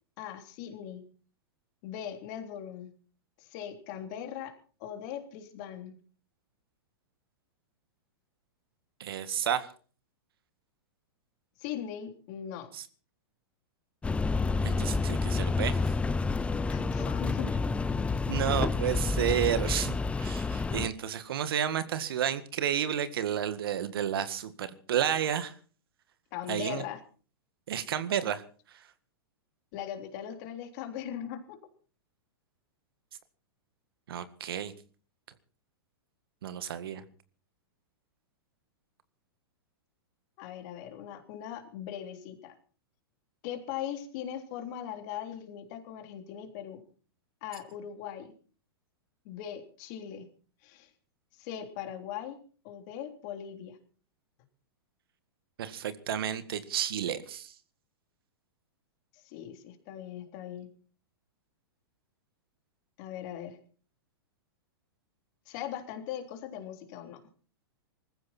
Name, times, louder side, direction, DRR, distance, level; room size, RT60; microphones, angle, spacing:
voice 1, 0.2-1.0 1.8-2.9 3.4-5.9 11.6-12.7 16.3-17.5 21.0-21.1 26.3-27.0 29.7-31.6 40.4-42.5 43.4-46.8 47.4-48.3 49.2-50.3 50.6-50.9 51.4-52.4 52.6-53.8 59.1-60.7 63.0-63.6 65.4-67.2, left 10 dB, 50° left, 6 dB, 3.5 m, -40 dB
voice 2, 9.0-9.7 12.7-12.9 14.6-15.8 18.3-25.6 26.5-26.8 27.7-28.4 28.7-28.9 34.1-34.7 36.4-37.0 55.6-57.5, right 9 dB, 75° right, 12 dB, 1.9 m, -31 dB
sound 1, 14.0-20.9, left 4 dB, 10° left, 0.7 m, -29 dB
20.0 x 15.0 x 4.4 m, 0.41 s
hypercardioid pair, 125°, 12 cm